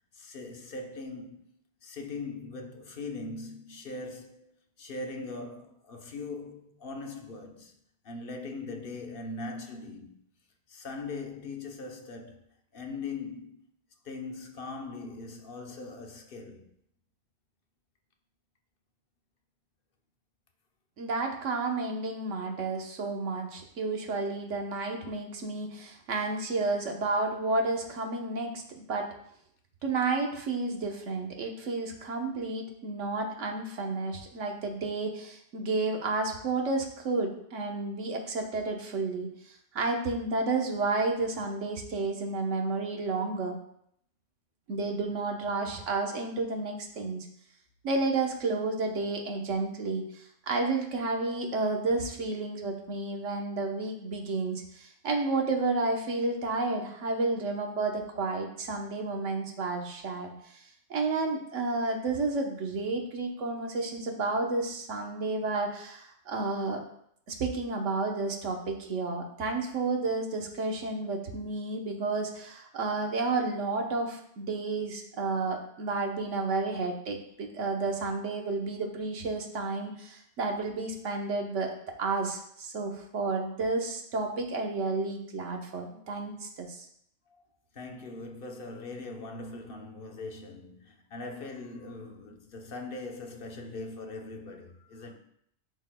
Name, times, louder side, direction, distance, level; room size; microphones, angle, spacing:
voice 1, 0.1-1.4 1.8-4.5 4.8-7.7 8.0-10.2 10.7-12.4 12.7-13.6 14.0-16.7 87.3-87.4 87.7-95.2, left 3 dB, 55° left, 0.9 m, -40 dB
voice 2, 21.0-29.1 29.8-39.3 39.7-43.6 44.7-47.2 47.8-60.3 60.9-66.8 67.3-81.7 82.0-86.9, right 3 dB, 85° right, 1.3 m, -31 dB
11.0 x 4.4 x 2.2 m
omnidirectional pair, 1.2 m